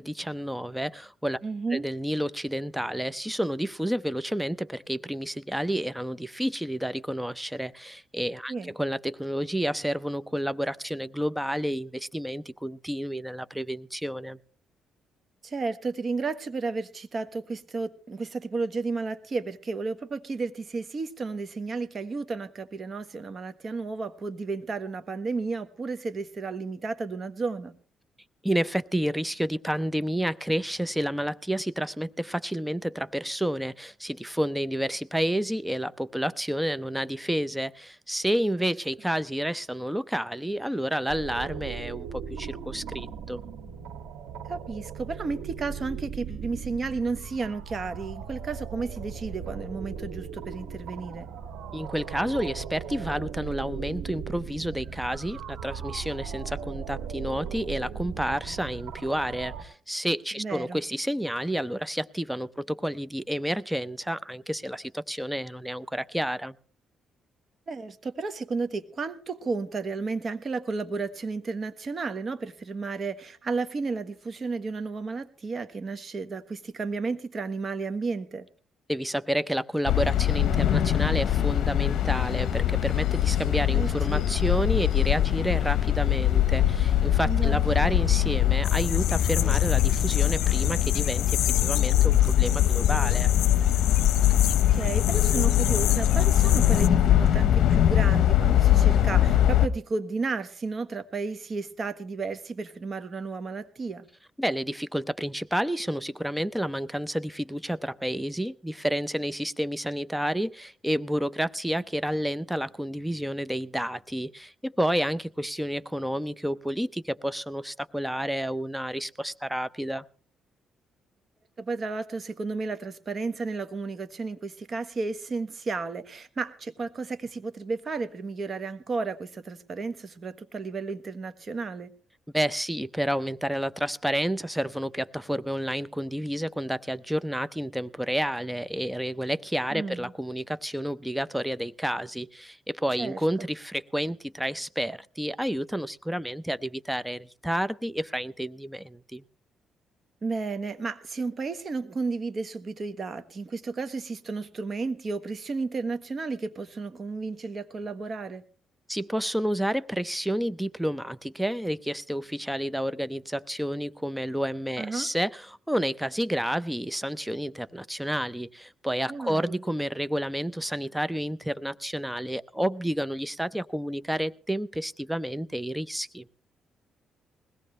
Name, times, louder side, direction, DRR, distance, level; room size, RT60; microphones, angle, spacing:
voice 1, 0.0-1.4 1.7-14.4 28.4-43.4 51.7-66.6 78.9-93.3 104.4-120.0 132.3-149.2 158.9-176.3, equal, 5° right, 15 dB, 0.6 m, -30 dB
voice 2, 1.4-1.8 8.5-8.7 15.4-27.7 38.6-38.7 44.5-51.3 60.4-60.8 67.7-78.5 83.7-84.2 87.3-87.6 94.7-104.1 121.6-131.9 139.7-140.1 143.0-143.2 150.2-158.4 164.8-165.1 169.1-169.6, right 4 dB, 40° right, 11 dB, 1.3 m, -33 dB
sound 1, 41.1-59.6, right 7 dB, 90° right, 2.2 m, -38 dB
sound 2, 79.9-99.7, left 11 dB, 70° left, 0.9 m, -22 dB
sound 3, 88.6-96.9, left 14 dB, 90° left, 0.6 m, -33 dB
20.5 x 17.0 x 3.2 m, 0.40 s
cardioid pair, 90°, 0 cm